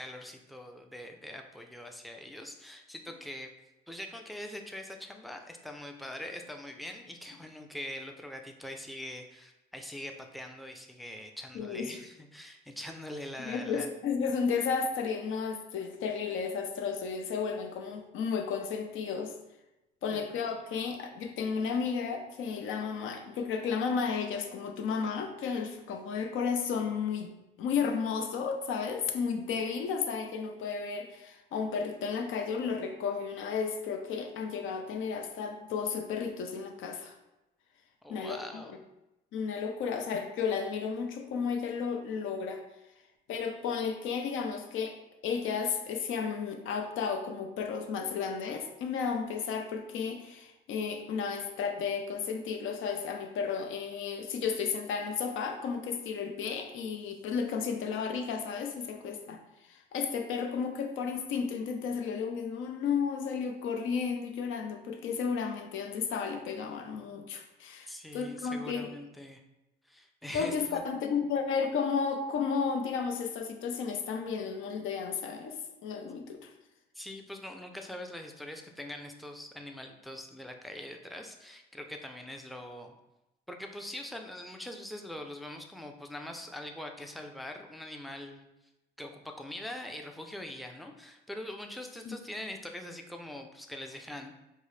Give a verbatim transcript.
calorcito de de apoyo hacia ellos. Siento que, pues, ya con que hayas hecho esa chamba, está muy padre, está muy bien, y qué bueno que el otro gatito ahí sigue ahí sigue pateando y sigue echándole Sí, echándole la la Es, es que es un desastre, no, es, es terrible, desastroso, y se vuelven como muy consentidos. Ponle ujú, cuidado que yo tengo una amiga que la mamá, yo creo que la mamá de ella es como tu mamá, que es como de corazón muy, muy hermoso, ¿sabes? Muy débil, o sea, ella no puede ver a un perrito en la calle, lo recoge una vez, creo que han llegado a tener hasta doce perritos en la casa. Una locura, guau. una locura, o sea, yo la admiro mucho cómo ella lo logra, pero ponle que digamos que ellas eh, se han adoptado como perros más grandes y me da un pesar porque eh, una vez traté de consentirlo, ¿sabes? A mi perro, eh, si yo estoy sentada en el sofá, como que estiro el pie y pues le consiento la barriga, ¿sabes? Y se acuesta. A este perro como que por instinto intenté hacerle lo mismo, no, salió corriendo y llorando porque seguramente donde estaba le pegaban mucho. Sí, Entonces, como que seguramente. creo que es bastante lindo ver cómo, cómo, digamos, estas situaciones también los moldean, ¿sabes? No es muy duro. Sí, pues no, nunca sabes las historias que tengan estos animalitos de la calle detrás. Creo que también es lo... Porque pues sí, o sea, muchas veces lo- los vemos como pues nada más algo a que salvar, un animal que ocupa comida y refugio y ya, ¿no? Pero muchos de estos tienen historias así como pues que les dejan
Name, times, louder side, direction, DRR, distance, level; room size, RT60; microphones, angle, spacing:
voice 1, 0.0-3.5 3.9-13.9 20.1-20.3 38.0-38.8 67.9-69.4 69.9-70.8 76.9-83.0 83.5-88.5 89.0-94.4, left 1 dB, ahead, 4 dB, 0.4 m, -43 dB
voice 2, 11.5-11.9 13.4-19.3 20.0-27.3 27.6-37.1 38.1-38.4 39.3-42.6 43.3-45.0 45.2-68.9 70.3-76.5 92.1-92.2, left 6 dB, 80° left, 5 dB, 0.5 m, -33 dB
4.5 x 2.0 x 3.1 m, 0.94 s
cardioid pair, 90°, 20 cm